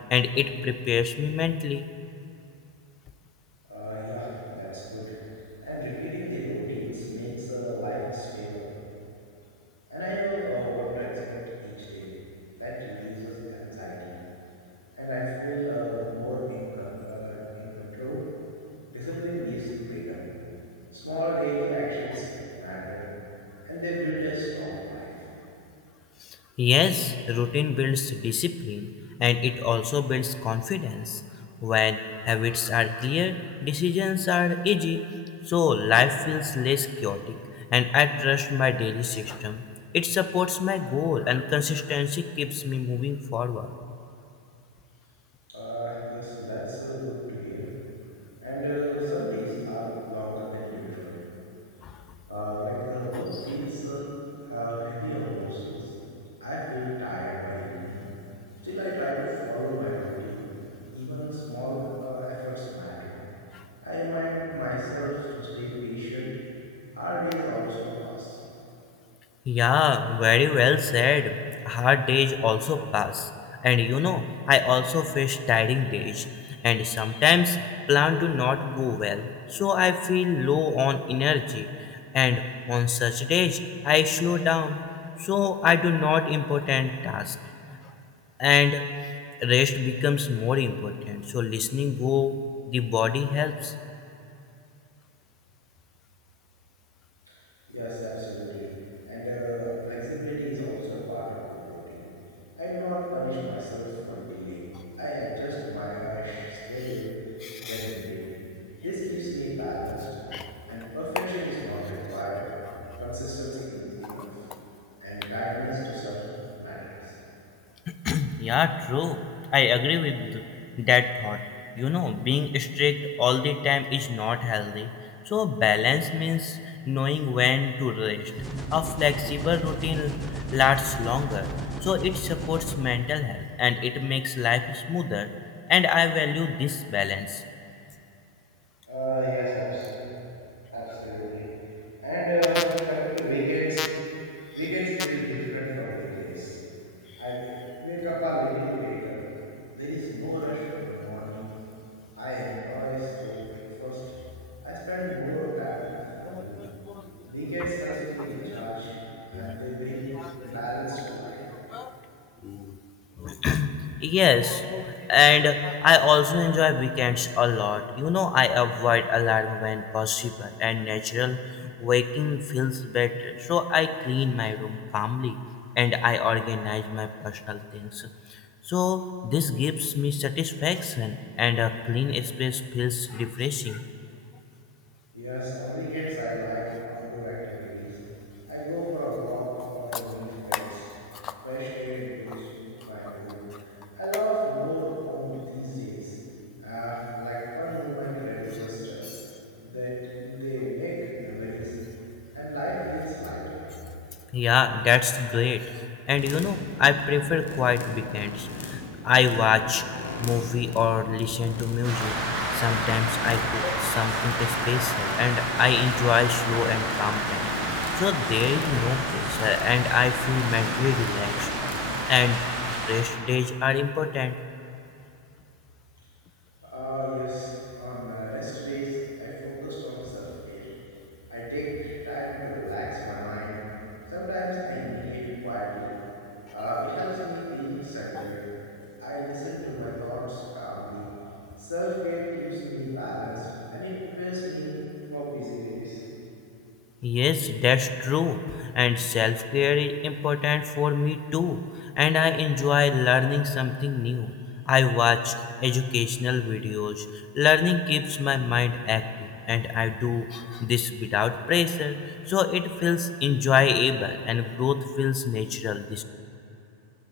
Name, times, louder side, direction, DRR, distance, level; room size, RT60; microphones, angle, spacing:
voice 1, 0.1-1.9 26.6-28.9 29.2-31.2 31.6-35.0 35.5-39.6 39.9-43.7 51.8-51.9 53.3-53.4 63.5-63.6 69.5-71.4 71.7-73.3 73.6-77.6 77.9-84.8 85.2-87.4 88.4-88.8 89.4-92.3 92.7-93.7 107.4-107.9 110.3-110.5 118.0-119.2 119.5-120.4 120.8-121.4 121.8-124.9 125.3-128.3 128.7-131.5 131.8-135.3 135.7-137.4 142.6-142.7 143.8-143.9 147.1-147.2 156.3-157.1 158.4-158.7 159.3-159.6 160.1-160.5 161.7-161.9 162.4-162.7 163.2-163.7 164.0-175.4 175.8-183.8 189.9-190.0 190.5-190.6 191.2-191.3 204.3-209.8 210.2-212.1 212.5-221.5 222.1-222.4 222.9-224.4 247.0-254.3 254.7-266.0, left 8 dB, 30° left, 11 dB, 0.3 m, -25 dB
voice 2, 3.7-5.2 5.6-8.7 9.9-12.1 12.6-14.1 14.9-18.2 18.9-20.2 20.9-22.3 22.5-23.1 23.6-25.1 45.5-47.6 48.4-51.2 52.3-54.1 54.4-55.9 56.4-58.1 58.6-60.5 60.9-63.2 63.8-66.3 66.9-68.4 97.3-97.4 97.7-98.7 99.0-102.1 102.6-104.6 105.0-107.1 107.7-108.2 108.8-110.1 110.7-112.5 113.0-114.5 115.0-116.3 116.5-117.2 138.9-139.9 140.7-141.5 142.0-144.0 144.5-146.6 147.2-149.2 149.7-151.5 152.2-154.0 154.6-156.6 157.2-158.9 159.3-160.1 160.4-161.4 185.1-188.0 188.5-190.8 191.4-196.2 196.6-199.2 199.6-201.8 202.3-203.6 226.6-230.7 231.3-233.6 234.1-235.9 236.5-238.4 239.0-241.2 241.6-243.5 243.7-244.7 245.1-246.0, equal, 85° left, -6 dB, 1.1 m, -32 dB
sound 1, 128.4-132.8, right 1 dB, 5° right, 0.7 m, -33 dB
sound 2, 206.1-222.1, left 3 dB, 65° left, 0.7 m, -36 dB
Rain, 211.8-223.0, right 1 dB, 35° right, 1.4 m, -29 dB
8.2 x 5.9 x 4.4 m, 2.8 s
figure-of-eight pair, 90°, 0 cm